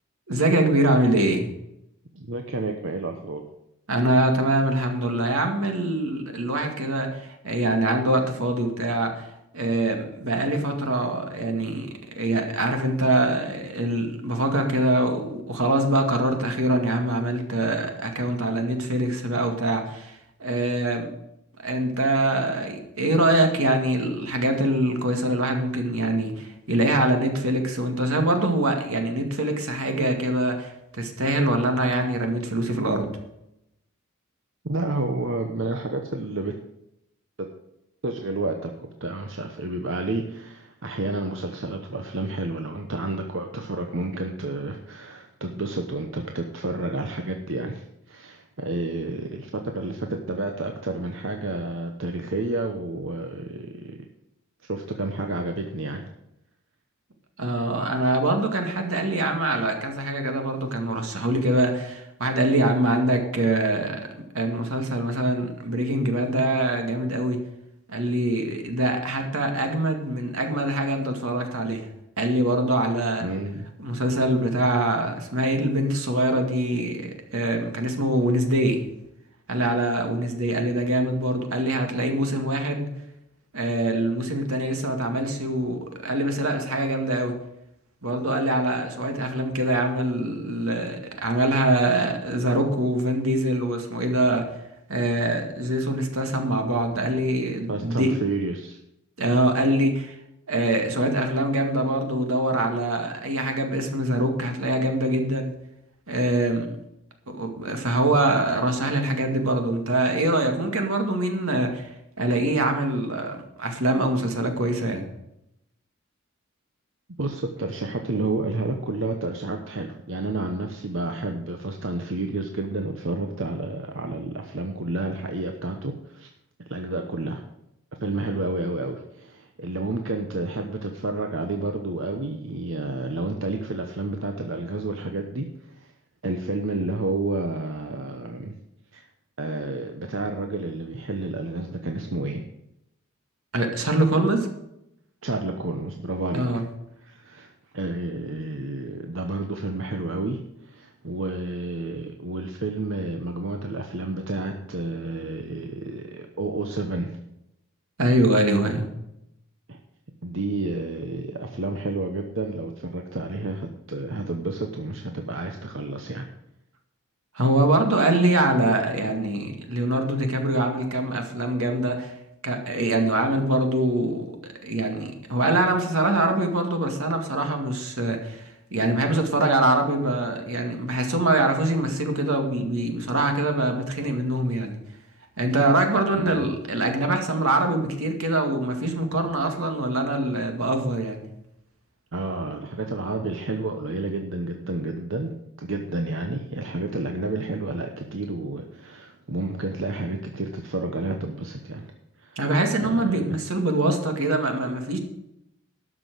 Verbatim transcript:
ازيك يا كبير عامل ايه؟ ازيك يا نجم، ايه الاخبار؟ انا تمام الحمد لله يا عم ال... الواحد كده يعني عنده وقت فاضي وبتاع. آه، بقالي فترة يعني يعني عارف انت ال... بفكر كده وخلاص بقى قررت اخيرا يا عم عملت اكونت على نتفليكس بقى وبتاع. آه، انت ايه رأيك يعني الحاجات الكويسة اللي الواحد ممكن يعني يلاقيها على نتفليكس؟ وانت شايف برضه هو يعني نتفليكس حاجة كده تستاهل ولا انا يعني رميت فلوسي في الارض؟ لا، هو من الحاجات اللي بتشغل وقتك وبتاع مش عارف ايه بيبقى عليه. احيانا مسلسلات وافلام حلوه، لو انت عندك وقت فراغ ممكن ت- تتبسط وانت بتتفرج على الحاجات دي يعني. إيه، الفتره اللي فاتت تابعت اكتر من حاجه تاريخيه وشفت كام حاجه عجبتني يعني. آه انا برضو كان حد قال لي يا عم على كذا حاجه كده، برضو كان مرشحوا لي كده. واحد قال لي يا عم عندك آه المسلسل مثلا بريكنج باد ده جامد قوي. قال لي ده حتى اجمد من اجمد حاجه انت اتفرجت عليها. قال لي برضو على مم. مسلسل بتاع اسمها ايه البنت الصغيره دي، آه كان اسمه وينزداي. قال لي على وينزداي، قال لي ده جامد برضو. قال لي هتلاقيه موسم واحد، آه الموسم التاني لسه ما اتعملش. وقال لي بس لا بس حاجه جامده قوي. برضه قال لي على شوية أفلام كده يعمل عملها ذا روك وفين ديزل واسمه إيه ده، آه جيسون استسم مع بعض. قال لي فاست اند دي فيوريوس. آه قال لي آه شوية أفلام جامدة برضه، ودور على أي حاجة باسم ذا روك هتلاقيها جامدة جدا. آه فهو رشح لي الحاجات دي برضه. أنت إيه رأيك؟ ممكن برضه مين آه، ألاقيه عامل آه، أفلام أو مسلسلات كويسة يعني؟ بص، الترشيحات اللي هو قالها لك كلها ترشيحات حلوه يعني. انا عن نفسي بحب فاست اند فيوريوس جدا، واتفرجت على على الافلام كلها الحقيقه بتاعته، الاجزاء كلها. فيلم حلو قوي قوي قوي. اللي ممكن تحب تتفرج عليه برضو قوي، ي- لو انت ليك في الافلام بتاعه الالغاز والحاجات دي، الفيلم اللي هو آه، بتاع الراجل اللي بيحل الالغاز ده كان اسمه ايه؟ آه، شارلوك هولمز. شارلوك هولمز، برافو عليك. اه. آه، ده برضو فيلم حلو قوي. و... والفيلم، مجموعة الأفلام بتاعت او او سفن ايوه ايوه ايوه. دي، آه، أفلام حلوة جدا. لو اتفرجت عليها هت... هتتبسط ومش هتبقى عايز تخلص يعني. هو برضه قال لي على يعني ليوناردو دي كابريو عامل كام افلام جامده. ك يعني وعامل برضه يعني هو قال لي على مسلسلات عربي برضه، بس انا بصراحه مش يعني ما بحبش اتفرج على عربي. ب... يعني بحسهم ما بيعرفوش يمثلوا كده، وبي... بي... بصراحه كده ب- بتخنق منهم يعني. انت رايك برضه ان ال... الاجنبي احسن من العربي بكتير كده ومفيش مقارنه اصلا، ولا انا اللي بأفور يعني؟ اه، الحاجات العربي الحلوة قليلة جدا جدا جدا جدا يعني. الحاجات الأجنبي الحلوة لا، كتير، و- وممكن تلاقي حاجات كتير تتفرج عليها تتبسط يعني. انا بحس ان هم آه، بيمثلوا بالواسطه كده، ما, ما... ما فيش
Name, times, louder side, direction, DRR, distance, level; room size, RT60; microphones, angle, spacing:
voice 1, 0.3-1.5 3.9-9.3 9.5-11.9 12.2-21.1 21.6-33.1 57.4-64.0 64.3-67.4 67.9-71.9 72.2-73.2 73.8-78.8 79.5-82.9 83.5-87.3 88.0-94.4 94.9-98.1 99.2-100.1 100.5-105.5 106.1-106.7 107.4-111.9 112.2-115.1 143.5-144.5 146.3-146.6 158.0-158.9 167.4-172.1 172.4-178.4 178.7-184.8 185.4-191.2 202.4-205.0, right 1 dB, 85° right, 4 dB, 2.1 m, -24 dB
voice 2, 2.1-3.4 34.6-36.5 37.4-37.5 38.0-54.0 54.6-56.0 73.2-73.7 97.7-98.8 117.2-126.3 126.7-127.4 128.0-135.9 136.2-138.6 138.9-139.0 139.4-142.4 145.2-146.6 147.0-157.2 159.7-159.8 160.2-166.3 186.1-186.5 192.1-201.9 202.2-202.5 202.8-203.2, right 2 dB, 65° right, 4 dB, 0.9 m, -30 dB
12.5 x 6.1 x 7.7 m, 0.81 s
head